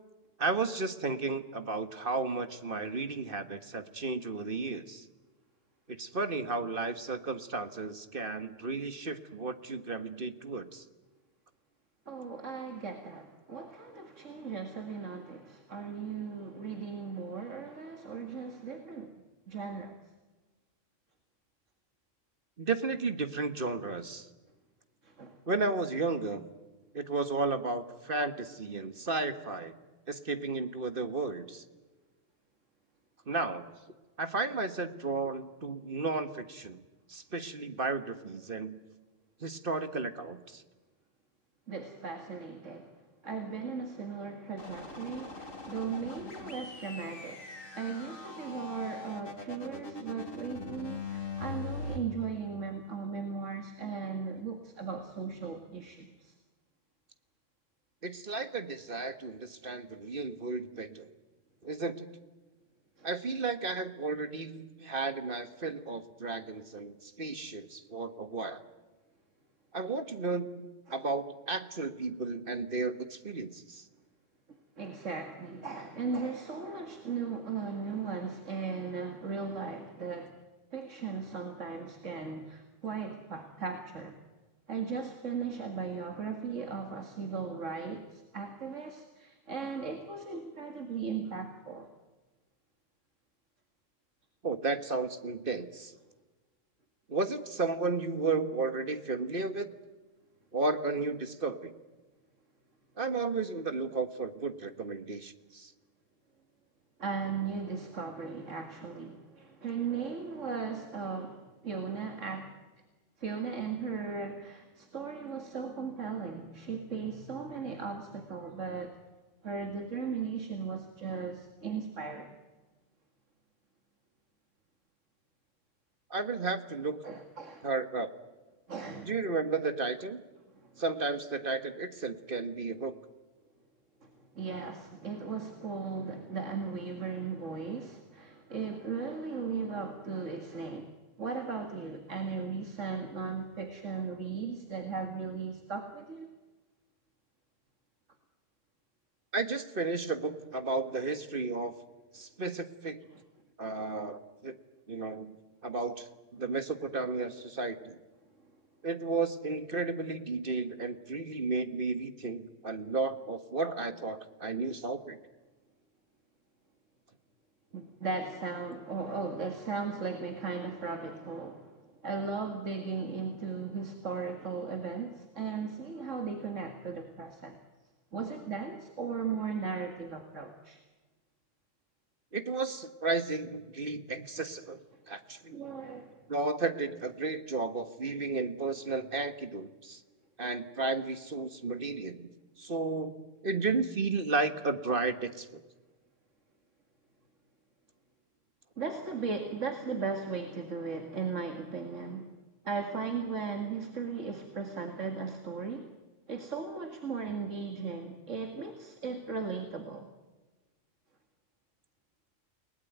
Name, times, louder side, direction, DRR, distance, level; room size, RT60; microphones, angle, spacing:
voice 1, 0.4-5.0 5.9-10.8 22.6-24.3 25.5-26.5 26.9-29.7 30.1-31.6 33.3-33.7 34.2-36.8 37.1-38.8 39.4-40.6 58.0-61.1 61.6-62.1 63.0-68.6 69.7-73.8 94.4-96.0 97.1-99.7 100.5-101.7 103.0-105.7 126.1-127.0 127.6-128.1 129.0-130.2 130.8-133.0 149.3-151.7 152.1-153.0 153.6-154.6 154.9-155.4 155.6-158.0 158.8-165.2 182.3-184.8 185.1-185.5 186.3-190.0 190.4-192.3 192.6-195.6, right 3 dB, 45° right, 9 dB, 1.6 m, -33 dB
voice 2, 12.1-19.1 19.5-20.0 25.0-25.4 41.7-47.5 47.7-56.3 63.0-63.1 70.9-71.0 74.8-80.4 80.7-84.2 84.7-91.9 107.0-112.5 113.2-118.9 119.4-122.4 127.0-127.7 128.7-129.1 130.7-130.8 134.0-140.9 141.2-146.3 167.7-177.6 178.1-180.8 185.5-186.2 198.8-202.3 202.6-205.9 206.3-210.1, right 5 dB, 70° right, 5 dB, 2.4 m, -37 dB
sound 1, 44.6-52.0, left 3 dB, 85° left, 3.7 m, -41 dB
30.0 x 19.0 x 9.3 m, 1.2 s
omnidirectional pair, 1.3 m